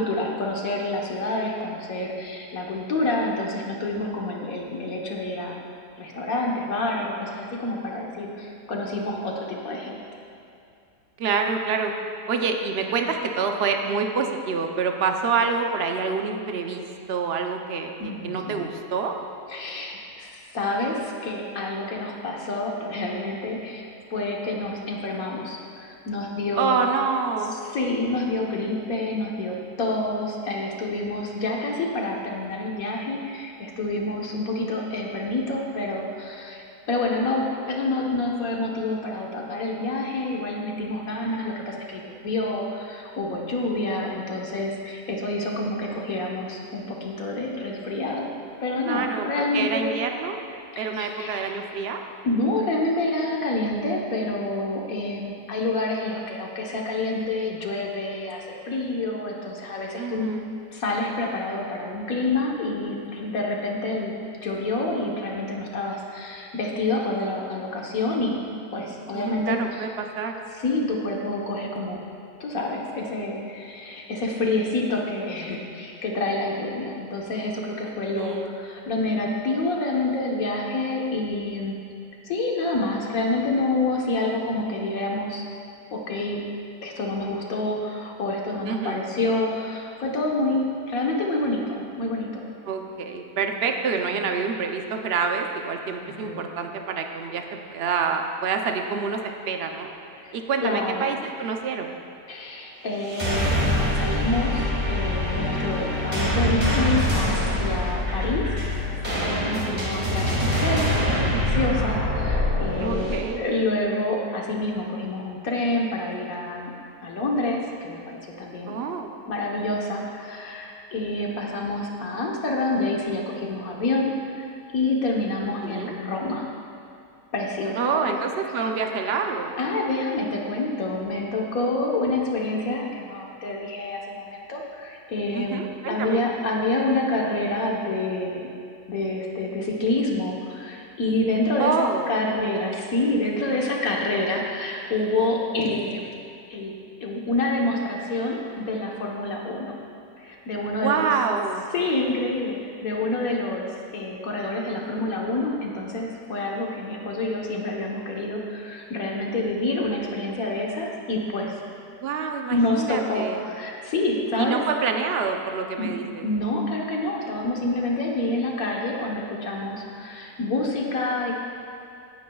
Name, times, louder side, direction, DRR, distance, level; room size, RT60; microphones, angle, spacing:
voice 1, 0.0-5.6 6.0-10.0 18.0-18.7 19.5-26.8 27.5-48.3 48.6-49.9 50.7-51.4 52.2-60.3 60.7-64.1 64.4-68.4 68.7-69.9 70.5-72.0 72.4-81.8 82.2-85.4 85.9-86.4 86.8-92.5 96.0-96.4 100.2-100.4 100.6-101.1 102.3-108.5 109.1-116.7 117.0-118.8 119.3-124.5 124.7-126.5 127.3-128.2 128.6-128.7 129.2-129.3 129.6-138.5 138.9-146.2 146.5-146.7 147.0-149.8 150.2-151.0 151.7-153.7 153.9-161.5 162.5-164.8 165.8-165.9 166.2-171.3, left 2 dB, 55° left, -1 dB, 1.5 m, -27 dB
voice 2, 11.2-11.9 12.3-16.8 17.1-19.1 26.6-27.6 48.9-50.4 50.8-52.0 60.0-60.5 69.1-70.3 78.1-78.5 88.7-89.0 92.7-99.9 100.3-101.9 109.5-109.8 112.8-113.5 118.7-119.1 125.6-126.0 127.8-129.6 135.3-136.2 141.6-142.0 150.8-151.6 162.0-163.4 164.4-166.2, right 5 dB, 65° right, 4 dB, 0.6 m, -27 dB
sound 1, 103.0-113.2, left 1 dB, 25° right, 2.6 m, -24 dB
17.0 x 9.1 x 2.3 m, 2.5 s
omnidirectional pair, 1.8 m